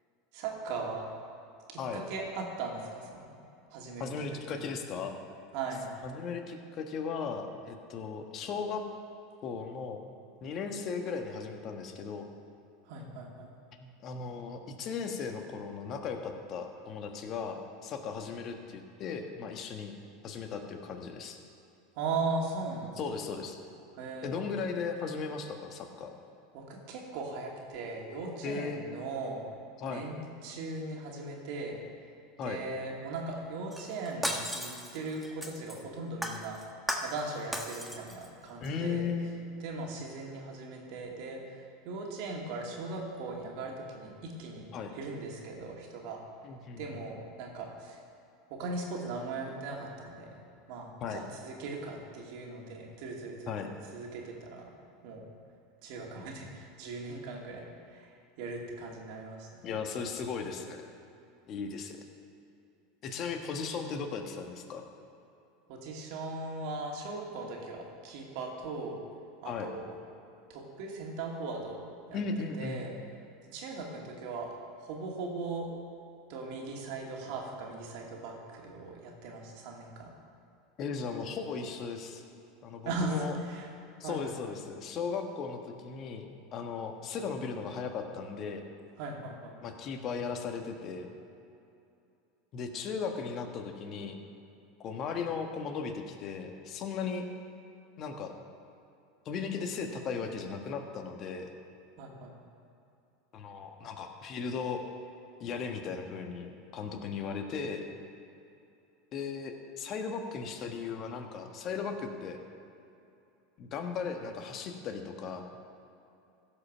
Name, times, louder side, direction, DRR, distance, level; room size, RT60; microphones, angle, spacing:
voice 1, 0.3-1.1 1.9-3.3 3.7-4.1 4.5-4.6 5.5-5.9 12.9-13.5 22.0-23.0 24.0-24.3 26.5-29.4 29.9-30.2 30.4-31.8 32.4-36.6 37.0-39.0 39.6-44.6 44.9-46.2 46.8-48.0 48.5-50.3 50.7-53.6 53.9-54.6 55.0-55.3 55.8-57.6 57.9-58.1 58.4-59.6 65.7-69.0 69.4-70.0 70.5-71.8 72.1-72.2 72.6-72.9 73.5-75.7 76.3-80.1 82.8-83.1 83.5-83.7 84.0-84.3 89.0-89.5 102.0-102.3, right 3 dB, 65° right, -1 dB, 2.5 m, -38 dB
voice 2, 4.0-5.1 6.0-8.9 9.4-10.1 10.4-12.3 13.8-19.9 20.2-21.4 23.0-23.6 24.2-26.1 28.4-28.8 29.8-30.1 32.4-32.6 38.6-39.5 44.7-44.9 46.4-47.1 51.0-51.2 53.5-53.7 59.6-60.9 61.5-62.0 63.0-64.8 69.4-69.7 72.1-72.9 80.8-82.2 82.6-83.3 84.0-88.7 89.6-91.1 92.5-94.2 94.8-97.3 98.0-98.3 99.2-101.5 103.3-104.8 105.4-107.9 109.1-112.4 113.6-115.5, left 5 dB, 45° left, 4 dB, 1.4 m, -37 dB
Shatter, 33.7-35.8 36.2-37.2 37.5-38.3 38.6-38.7, equal, ahead, 1.4 m, -36 dB
15.5 x 5.7 x 6.2 m, 2.7 s
hypercardioid pair, 100°, 0 cm